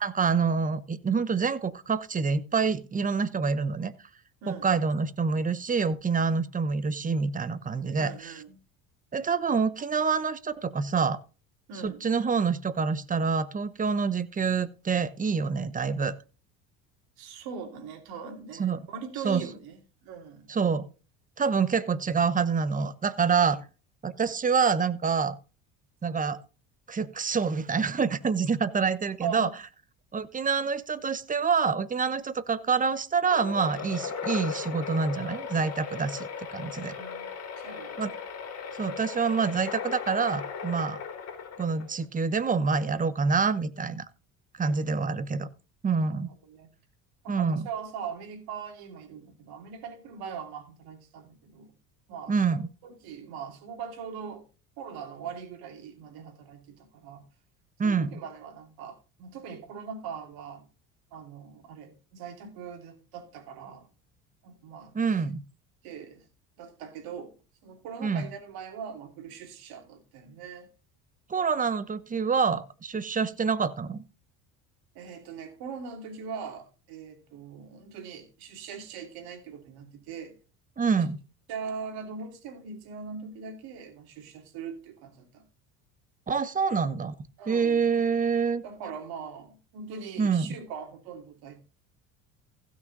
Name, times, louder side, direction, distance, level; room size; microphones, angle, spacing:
voice 1, 0.0-3.9 4.5-8.3 9.1-11.2 11.8-16.2 18.6-18.8 19.2-19.4 20.5-20.8 21.4-23.6 24.0-25.4 26.0-26.4 26.9-29.5 30.1-36.9 38.0-38.1 38.8-41.0 41.6-44.1 44.5-45.5 45.8-46.3 47.3-47.7 52.3-52.7 57.8-58.1 64.9-65.4 68.0-68.3 71.3-74.0 80.8-81.2 86.3-87.1 87.5-88.6 90.2-90.5, right 5 dB, 20° right, 1.0 m, -26 dB
voice 2, 8.0-8.6 11.7-12.0 17.2-20.6 23.4-23.6 29.2-29.5 36.8-37.3 37.6-38.1 44.6-45.0 46.1-46.7 47.2-51.7 52.1-54.4 54.8-57.2 57.8-60.7 61.1-63.9 64.4-65.2 65.8-66.3 66.6-67.3 67.6-70.7 74.9-80.4 81.5-85.5 87.4-87.9 88.6-91.6, right 6 dB, 70° right, 2.9 m, -41 dB
sound 1, 33.3-42.1, left 6 dB, 40° left, 3.0 m, -37 dB
15.5 x 6.2 x 4.0 m
supercardioid pair, 85°, 38 cm